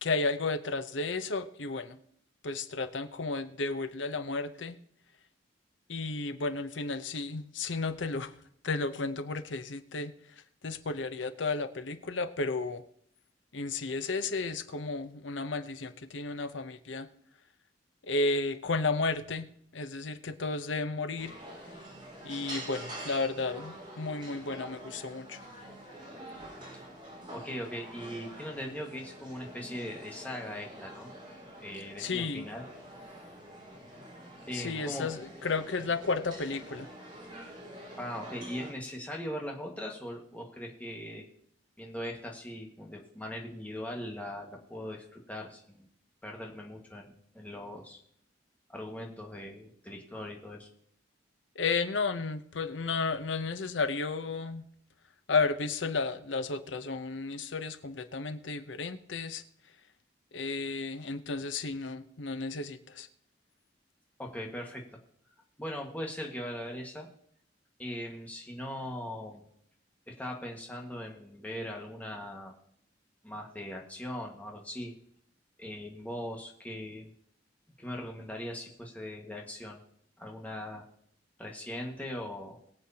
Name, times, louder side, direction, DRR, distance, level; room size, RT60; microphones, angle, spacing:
voice 1, 0.0-2.0 2.4-4.8 5.9-8.3 8.6-12.8 13.5-17.1 18.0-19.5 19.7-21.3 22.2-25.4 32.0-32.5 34.5-36.9 51.5-54.6 55.3-59.4 60.3-63.1, left 3 dB, 80° left, 11 dB, 0.8 m, -33 dB
sound 1, 21.2-38.7, right 1 dB, 25° right, 4.6 m, -46 dB
voice 2, 27.3-31.1 31.6-32.6 34.5-35.1 38.0-41.3 41.8-45.9 46.2-48.0 48.7-50.7 64.2-64.8 65.6-67.1 67.8-69.5 70.1-72.5 73.2-74.9 75.6-77.1 77.8-79.8 80.2-80.8 81.4-82.6, equal, 10° left, 0 dB, 1.7 m, -40 dB
22.0 x 7.9 x 2.9 m, 0.66 s
head